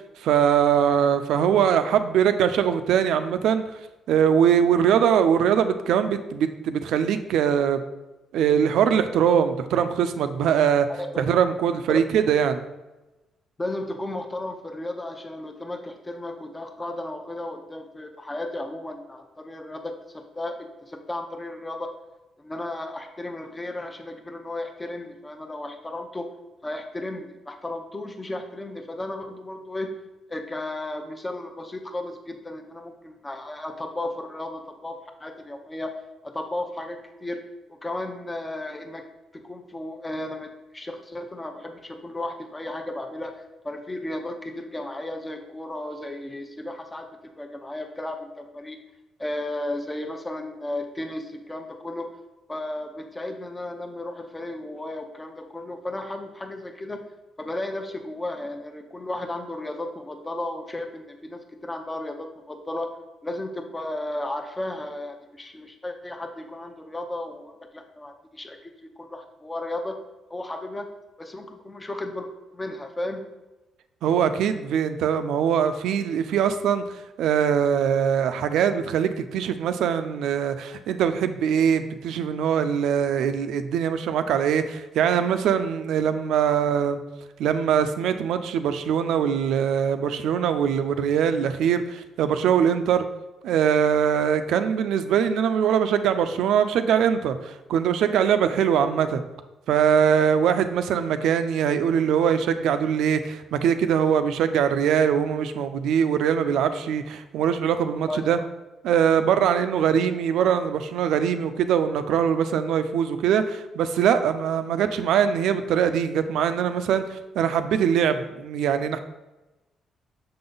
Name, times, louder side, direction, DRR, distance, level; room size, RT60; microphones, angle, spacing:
voice 1, 0.2-3.6 4.1-7.8 8.3-10.9 11.2-12.6 74.0-87.0 87.4-93.1 93.4-99.2 99.7-108.4 108.8-119.0, right 8 dB, 80° right, 10 dB, 0.4 m, -22 dB
voice 2, 10.9-11.2 11.9-12.0 13.6-21.9 22.4-26.3 26.6-29.9 30.3-35.9 36.2-37.4 37.7-39.1 39.3-47.1 47.4-48.8 49.2-52.1 52.5-57.0 57.4-62.9 63.2-70.0 70.3-70.9 71.2-72.3 72.5-73.2 108.1-108.5, left 1 dB, 20° left, 5 dB, 0.7 m, -34 dB
6.7 x 3.9 x 3.9 m, 1.0 s
cardioid pair, 90°, 0 cm